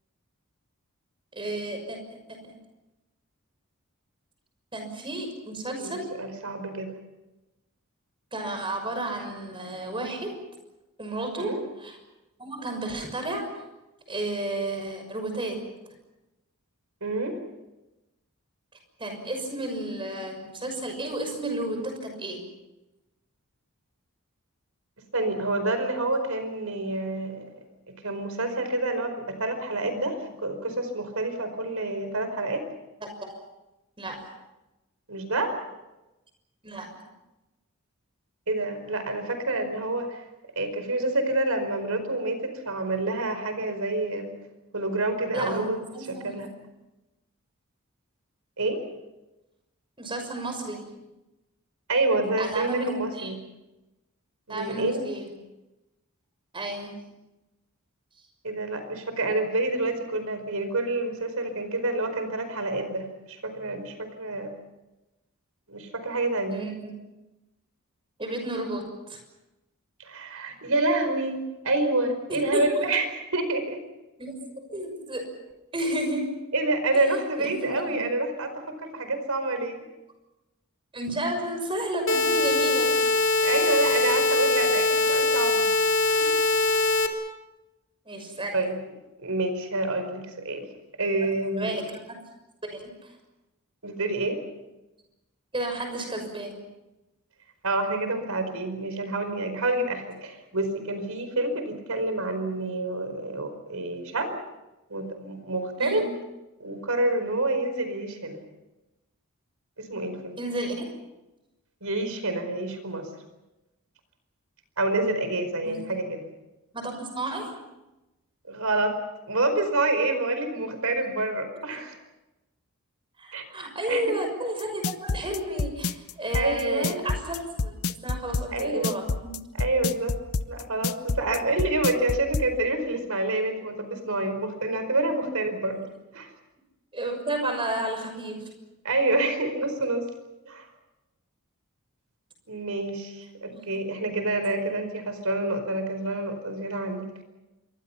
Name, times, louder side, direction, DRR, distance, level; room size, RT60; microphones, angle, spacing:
voice 1, 1.3-2.0 2.3-2.5 4.7-6.1 8.3-10.4 11.0-12.0 12.4-13.5 14.1-15.6 19.0-22.4 33.0-33.3 34.0-34.2 36.6-36.9 45.3-46.4 50.0-50.8 52.4-53.3 54.5-55.3 56.5-57.1 66.5-66.9 68.2-69.2 72.3-72.9 74.2-75.2 75.7-76.4 77.4-78.0 80.9-83.0 88.1-88.6 91.6-92.2 92.6-93.1 95.5-96.6 105.8-106.0 110.4-110.8 115.6-115.8 116.7-117.6 123.2-127.8 128.0-129.3 136.9-138.5 143.5-143.7, right 1 dB, 25° right, 5 dB, 6.2 m, -32 dB
voice 2, 5.8-6.9 11.4-11.6 17.0-17.4 25.1-27.5 27.9-32.6 35.1-35.6 38.5-40.2 40.5-44.3 44.7-45.8 46.1-46.5 48.6-48.8 51.9-53.4 54.5-55.1 58.4-64.5 65.7-66.6 70.0-71.4 71.6-73.8 76.5-79.8 83.4-85.7 86.2-86.4 88.5-88.8 89.2-90.7 91.0-91.8 93.8-94.4 97.6-104.4 104.9-106.1 106.6-108.4 109.8-110.4 111.8-113.1 114.8-116.2 118.5-118.9 119.3-121.9 123.3-123.4 123.9-124.1 126.3-127.1 128.5-129.0 129.5-130.2 130.5-135.8 136.1-136.3 138.8-140.1 140.5-140.7 142.5-147.1, right 2 dB, 75° right, 8 dB, 4.9 m, -28 dB
sound 1, 82.1-87.1, left 3 dB, 60° left, 2.6 m, -22 dB
sound 2, 124.6-132.5, left 4 dB, 75° left, 0.8 m, -28 dB
27.5 x 24.0 x 5.9 m, 0.99 s
head